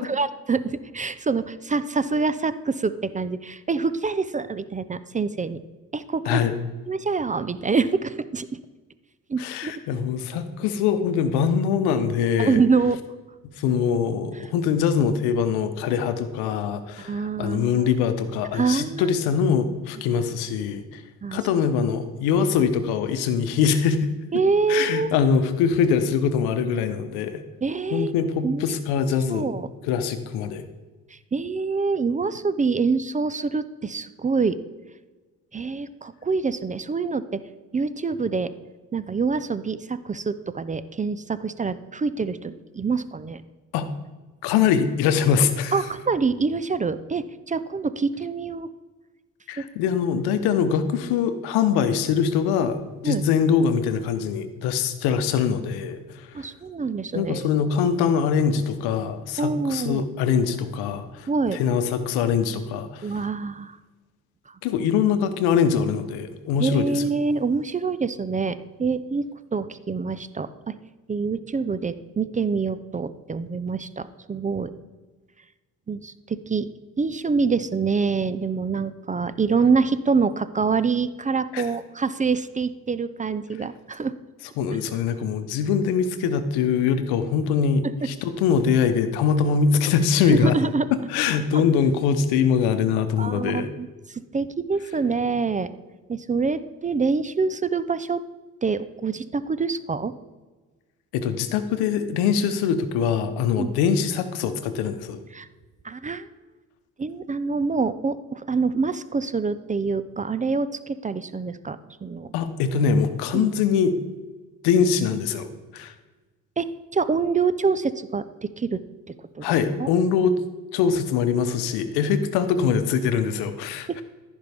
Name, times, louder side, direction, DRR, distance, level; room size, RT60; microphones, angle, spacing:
voice 1, 0.0-5.6 5.9-6.4 6.9-8.5 9.3-9.7 12.4-13.0 17.0-17.9 18.5-19.1 21.2-21.4 24.3-25.2 27.6-28.1 28.4-28.7 29.3-29.7 31.3-34.6 35.5-37.4 37.7-38.5 38.9-43.4 45.7-48.7 53.0-53.2 56.3-57.5 59.4-60.1 61.3-61.6 63.0-63.7 66.6-69.3 69.5-70.8 71.1-74.7 75.9-76.7 77.0-84.1 90.3-90.9 91.5-91.6 93.2-93.9 94.1-95.7 96.1-98.2 98.6-100.1 103.6-103.7 105.3-105.5 105.8-106.3 107.0-112.3 113.3-113.5 116.6-118.8 119.4-119.5 119.8-119.9 123.9-124.0, right 4 dB, 20° right, 14 dB, 0.5 m, -25 dB
voice 2, 9.4-12.6 13.6-21.0 21.3-24.1 24.7-27.4 27.9-29.5 29.8-30.6 43.7-43.9 44.4-45.8 49.5-56.5 57.1-63.1 64.6-67.0 81.5-81.6 84.6-90.5 90.9-93.7 101.1-105.2 112.3-113.9 114.6-115.9 119.4-120.3 120.7-124.0, left 7 dB, 80° left, 10 dB, 0.9 m, -23 dB
14.5 x 5.3 x 3.5 m, 1.2 s
supercardioid pair, 65°, 38 cm